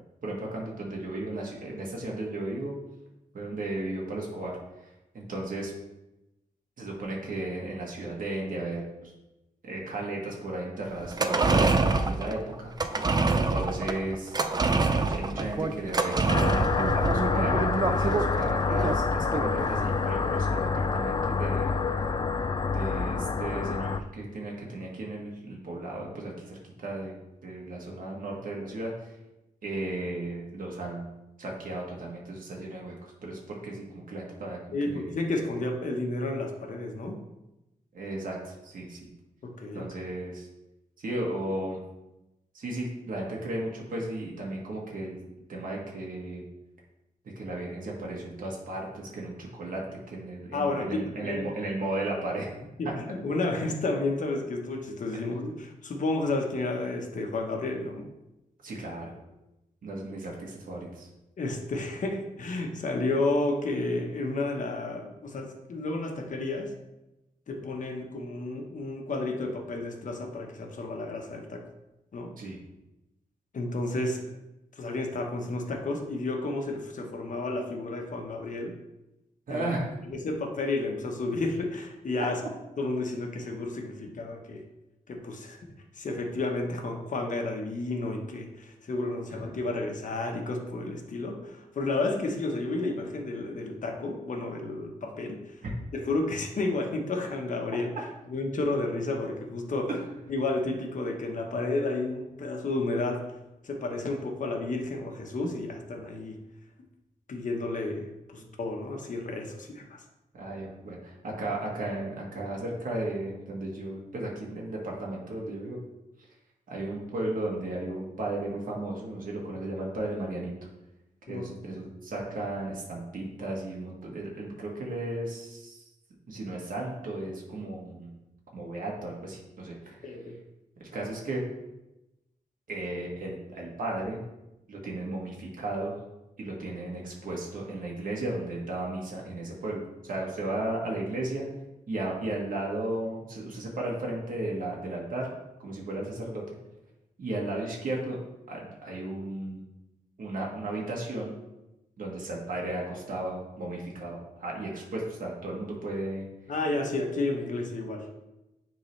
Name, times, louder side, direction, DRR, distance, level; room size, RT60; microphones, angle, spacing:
voice 1, 0.2-2.7 3.3-4.5 5.1-5.7 6.8-9.1 9.6-13.0 13.3-14.3 14.8-21.7 22.7-27.1 27.4-28.9 29.6-31.1 31.4-32.9 33.2-34.6 34.8-35.1 37.9-39.0 39.7-40.5 41.0-41.8 42.5-45.2 45.5-46.4 47.4-49.8 50.1-52.5 58.6-59.1 59.8-61.1 72.4-72.6 79.5-79.8 95.6-95.7 110.4-115.8 116.7-120.5 121.3-125.8 126.3-128.1 128.5-129.7 130.9-131.4 132.7-134.2 134.7-135.9 136.4-141.5 141.9-145.3 145.6-146.4 147.2-148.2 148.5-149.6 150.2-151.3 152.0-156.2, right 2 dB, 70° right, -3 dB, 1.5 m, -35 dB
sound 1, 11.0-19.7 20.0-20.1, right 3 dB, 30° right, 0.5 m, -26 dB
sound 2, 16.3-24.0, left 4 dB, 35° left, 0.4 m, -27 dB
voice 2, 34.7-37.2 39.4-39.9 50.5-51.5 52.8-58.1 61.4-66.7 67.5-71.6 72.1-72.3 73.5-74.3 74.8-78.8 79.5-79.7 80.0-82.4 82.8-84.7 85.1-95.6 95.9-97.9 98.3-99.9 100.3-103.2 103.6-106.4 107.3-110.0 121.3-121.5 130.0-130.4 156.5-158.1, left 2 dB, 65° left, 2 dB, 1.1 m, -31 dB
9.8 x 3.8 x 3.3 m, 0.95 s
cardioid pair, 85°, 14 cm